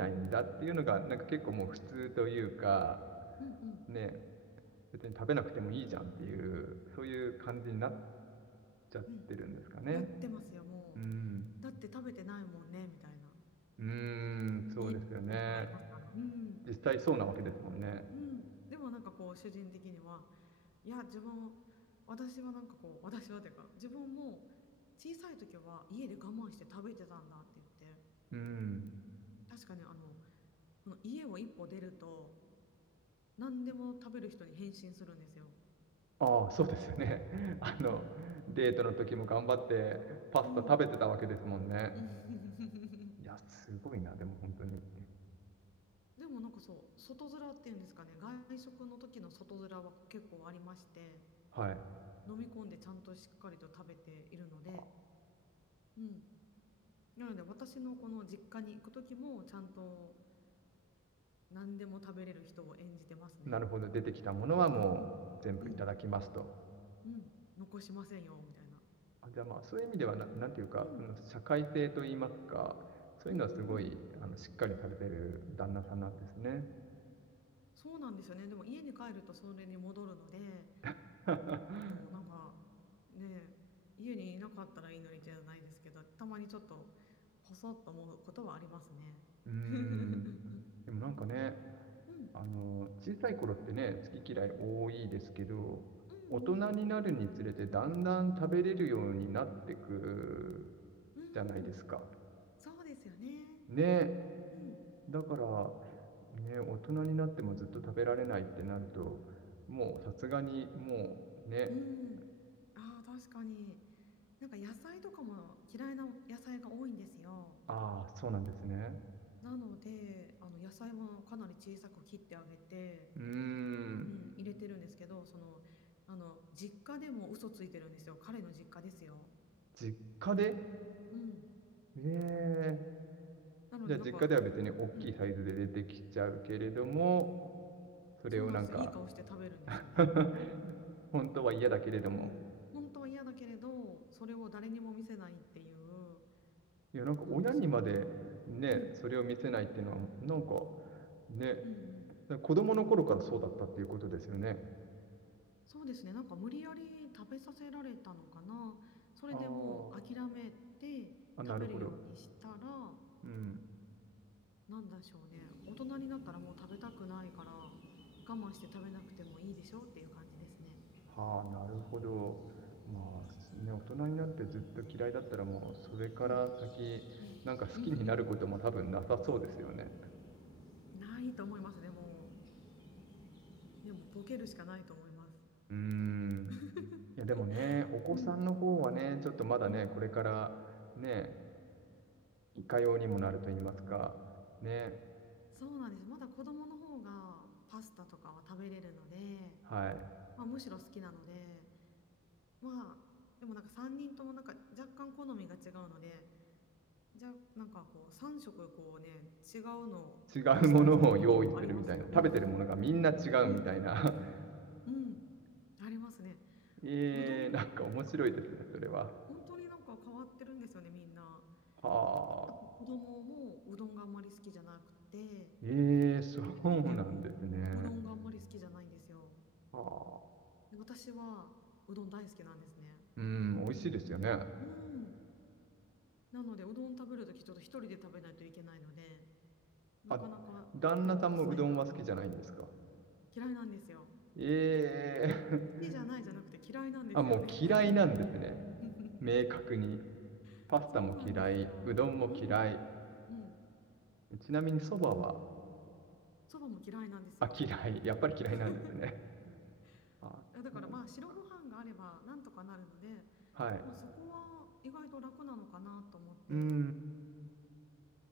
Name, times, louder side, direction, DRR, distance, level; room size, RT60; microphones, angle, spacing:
voice 1, 0.0-3.0 3.9-4.1 4.9-7.9 8.9-10.1 11.0-11.5 13.8-15.7 16.7-18.0 28.3-28.9 36.2-41.9 43.2-44.8 51.5-51.8 63.5-65.1 65.4-66.5 69.2-72.7 73.2-76.7 80.8-80.9 81.3-82.0 89.5-90.3 90.9-91.6 92.3-95.8 96.3-100.7 101.4-102.0 103.7-104.1 105.1-106.0 106.3-109.2 109.7-111.7 117.7-119.0 123.2-124.1 129.8-129.9 130.2-130.6 132.0-132.8 133.9-137.3 138.2-138.9 139.7-140.7 141.1-142.3 146.9-150.6 151.3-151.6 152.3-154.6 159.3-159.9 161.4-161.9 163.2-163.6 171.1-172.4 172.9-176.5 176.8-177.0 177.4-179.9 185.7-186.5 187.2-190.5 191.0-191.3 192.6-194.1 194.6-194.9 199.7-200.0 210.3-214.4 216.8-219.1 221.8-222.5 225.6-227.9 229.7-230.2 233.2-234.4 240.1-240.3 240.7-242.7 244.4-246.0 247.1-248.6 249.2-250.0 250.7-252.8 254.3-255.4 257.4-259.1 259.4-259.6 260.2-260.4 260.7-260.9 263.6-263.8 266.5-266.9, right 5 dB, 50° right, 13 dB, 0.3 m, -35 dB
voice 2, 3.4-3.9 9.1-9.3 9.9-11.0 11.6-13.3 14.8-14.9 15.3-16.6 18.1-20.3 20.8-21.5 22.1-24.4 25.0-28.0 29.5-30.2 30.9-32.4 33.4-35.5 37.8-38.0 40.4-40.8 41.9-43.2 46.2-51.2 52.3-54.9 56.0-56.3 57.2-60.1 61.5-63.6 65.0-65.1 65.6-65.9 67.0-68.8 70.8-71.1 73.3-73.9 77.8-80.7 81.8-82.6 83.1-83.7 84.0-86.9 87.4-89.2 89.6-90.7 92.1-92.3 96.1-96.7 101.2-101.8 102.6-103.6 104.5-104.8 111.7-112.3 112.8-113.8 114.4-117.6 119.4-123.1 124.0-125.8 126.1-129.3 131.1-131.5 133.7-134.3 134.9-135.2 138.4-140.1 142.2-142.5 142.7-146.2 147.2-148.1 148.7-148.9 151.6-152.1 155.7-161.2 161.4-163.0 164.7-167.8 168.3-170.8 176.2-176.4 177.2-177.4 177.7-178.2 180.9-182.3 183.8-185.3 186.5-187.1 187.3-187.8 188.1-188.4 189.7-189.9 195.6-199.6 200.4-201.7 202.6-203.0 203.4-206.3 207.1-210.2 210.5-212.4 213.4-213.7 214.9-215.3 215.8-216.4 216.6-216.7 217.1-217.6 218.2-218.5 219.3-221.4 222.5-224.8 225.1-225.5 226.9-227.2 227.7-229.4 230.7-231.5 231.9-233.0 234.6-235.1 236.3-239.3 240.0-240.7 241.0-241.9 243.3-244.1 245.8-248.0 248.8-249.3 250.4-250.7 250.9-252.0 252.3-252.6 253.3-253.6 256.5-257.6 258.5-259.0 259.8-260.1 260.5-263.3 263.8-266.8, left 5 dB, 65° left, 13 dB, 0.3 m, -48 dB
sound 1, 165.3-184.6, equal, 20° left, 0.6 m, -58 dB
12.5 x 7.0 x 4.7 m, 2.7 s
head